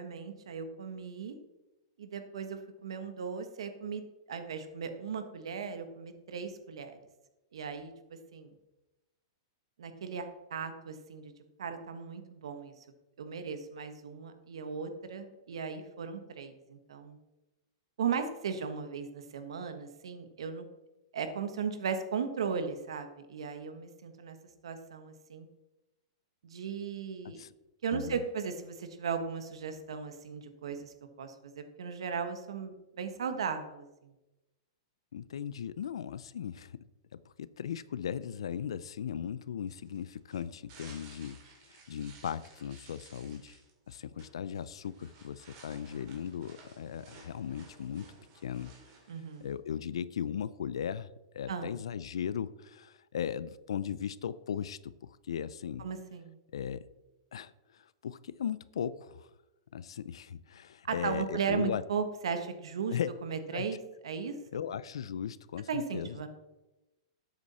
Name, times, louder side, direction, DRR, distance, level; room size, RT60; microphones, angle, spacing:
voice 1, 0.0-1.4 2.0-4.0 4.3-7.0 7.5-7.9 8.3-8.5 9.8-11.3 11.6-12.8 13.2-17.2 18.0-20.7 21.1-24.4 24.6-25.5 26.4-27.4 27.8-34.1 49.1-49.5 51.5-51.7 55.8-56.4 60.9-63.0 63.2-63.8 64.0-64.6 65.7-66.3, right 6 dB, 90° right, 8 dB, 1.4 m, -37 dB
voice 2, 27.9-28.2 35.1-36.8 37.1-41.4 41.7-43.6 43.9-48.1 48.4-48.7 49.4-51.1 51.3-55.9 56.5-56.8 57.3-59.3 59.7-61.8 62.9-63.1 63.5-63.7 64.5-66.2, left 8 dB, 90° left, 16 dB, 0.5 m, -37 dB
sound 1, 39.7-49.5, right 4 dB, 35° right, 2.6 m, -57 dB
13.0 x 8.0 x 4.3 m, 1.0 s
supercardioid pair, 165°, 3 cm